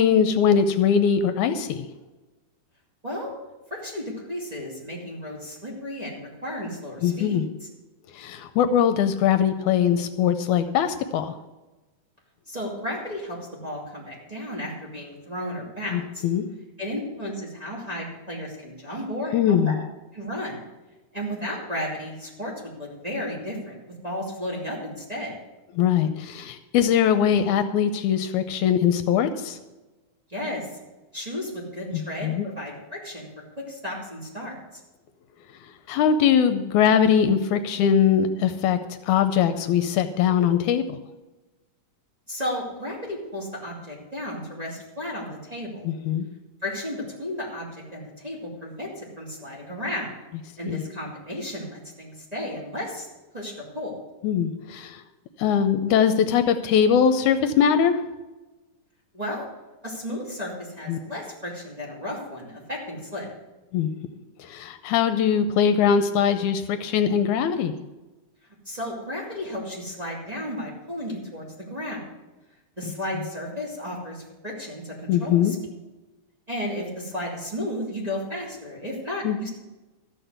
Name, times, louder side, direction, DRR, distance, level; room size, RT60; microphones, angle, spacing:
voice 1, 0.0-1.9 7.0-7.5 8.1-11.3 15.9-16.5 19.3-19.8 25.8-29.6 31.9-32.5 35.9-38.8 39.0-41.0 45.8-46.3 50.7-50.8 54.2-55.0 55.4-58.0 60.9-61.0 63.7-63.9 64.4-67.7 75.1-75.5 79.2-79.4, left 8 dB, 80° left, 10 dB, 2.0 m, -21 dB
voice 2, 3.7-7.4 12.5-13.4 13.6-16.2 16.8-19.7 20.1-20.7 21.1-23.7 24.0-25.4 30.3-30.8 31.1-33.3 33.6-34.8 42.3-45.9 46.6-50.2 50.6-53.1 53.3-54.0 59.1-59.5 59.8-63.3 68.6-72.1 72.8-75.6 76.5-79.5, left 1 dB, 15° right, -4 dB, 2.2 m, -33 dB
13.5 x 6.2 x 7.9 m, 1.1 s
omnidirectional pair, 3.6 m